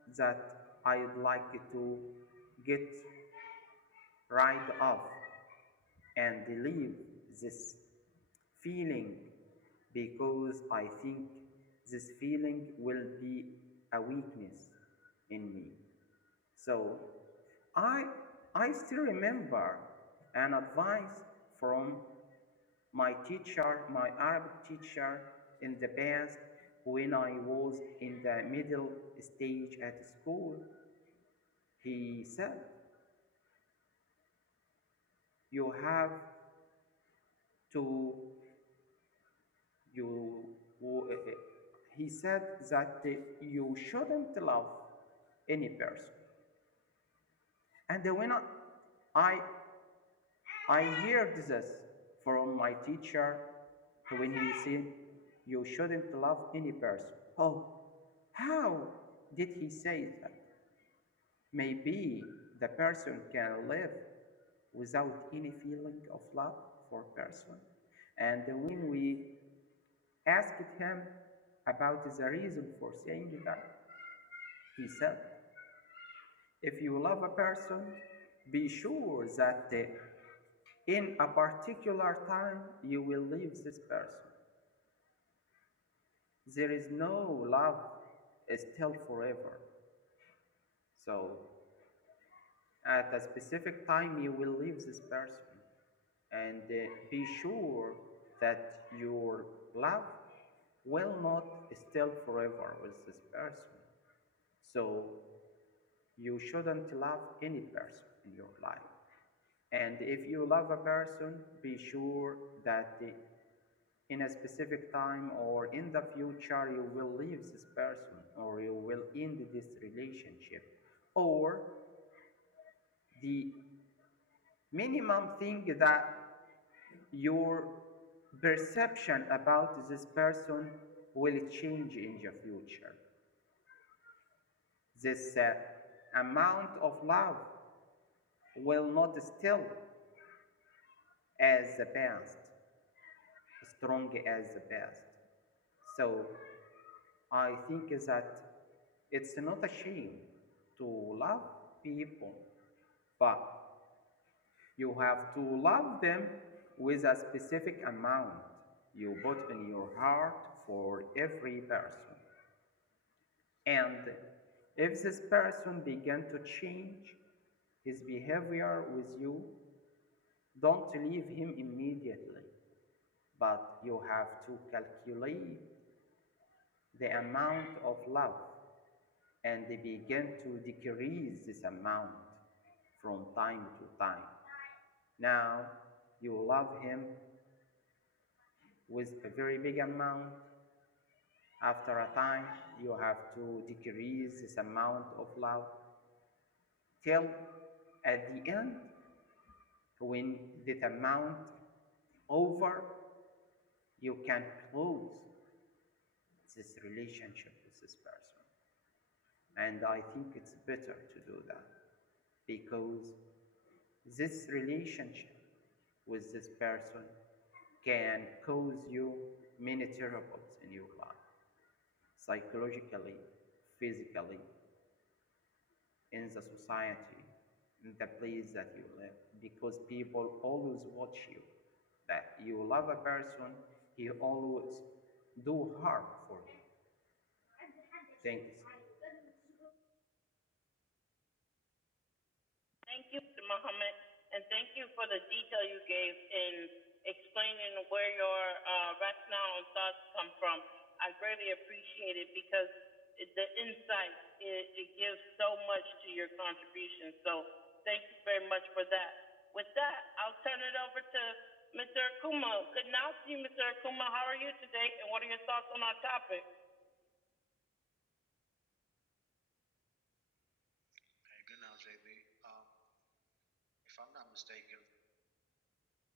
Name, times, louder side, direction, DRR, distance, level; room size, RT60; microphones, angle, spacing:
voice 1, 0.1-0.4 0.8-2.0 2.6-5.4 6.2-7.0 7.4-7.5 8.6-9.2 9.9-11.2 11.9-13.4 13.9-14.5 15.3-15.7 16.7-17.0 17.7-18.1 18.5-19.8 20.3-21.1 21.6-22.0 22.9-25.2 25.6-26.3 26.9-29.0 29.4-30.0 30.3-30.6 31.8-32.6 35.5-36.2 37.7-38.2 39.9-40.5 40.8-41.4 41.9-44.7 45.5-46.0 47.9-48.5 49.1-49.5 50.5-51.7 52.3-53.4 54.1-54.9 55.5-57.0 57.4-57.6 58.3-58.9 59.3-60.3 61.5-62.3 62.5-64.0 64.7-66.5 66.9-67.6 68.2-69.2 70.3-71.1 71.7-75.3 75.6-76.3 76.6-80.3 80.9-84.2 86.5-87.8 88.5-89.6 91.1-91.4 92.3-92.4 92.8-95.3 96.3-98.0 98.4-99.5 99.7-100.1 100.8-103.0 103.3-103.5 104.7-105.1 106.2-107.9 108.2-108.9 109.7-113.2 114.1-117.4 117.8-120.6 121.2-121.6 123.2-123.5 124.7-126.1 126.8-127.7 128.3-133.0 134.0-134.1 135.0-135.6 136.1-137.4 138.5-139.7 140.2-140.4 141.4-142.2 143.0-143.1 143.5-144.9 145.9-146.6 146.8-147.0 147.3-148.3 149.1-150.2 150.8-151.5 151.8-152.4 153.2-153.4 154.8-156.3 156.8-158.4 158.9-160.3 160.7-162.1 163.7-164.2 164.8-167.0 167.8-169.5 170.6-172.4 173.4-175.6 176.9-178.4 179.4-182.2 183.0-184.8 185.2-185.7 186.2-187.1 188.9-190.3 191.6-195.7 197.0-197.4 198.0-198.8 200.0-201.4 202.3-202.8 204.0-205.0 206.6-207.4 208.1-208.2 209.6-210.3 210.7-211.6 212.5-213.0 214.1-215.2 216.1-217.1 217.5-219.2 219.6-221.1 222.3-223.2 223.8-224.4 226.1-227.2 227.8-231.4 232.1-233.6 234.0-234.7 235.4-236.6 237.6-239.2 239.6-239.7, left 4 dB, 60° left, 7 dB, 1.0 m, -36 dB
voice 2, 242.9-243.9 244.3-246.7 247.0-250.6 251.0-252.7 253.2-254.1 254.4-257.4 257.9-258.0 258.3-259.2 259.5-261.3 261.7-266.4, left 1 dB, 5° left, 6 dB, 0.6 m, -39 dB
voice 3, 271.2-272.6 273.9-274.9, right 6 dB, 60° right, 9 dB, 1.4 m, -56 dB
29.5 x 11.0 x 9.0 m, 1.5 s
head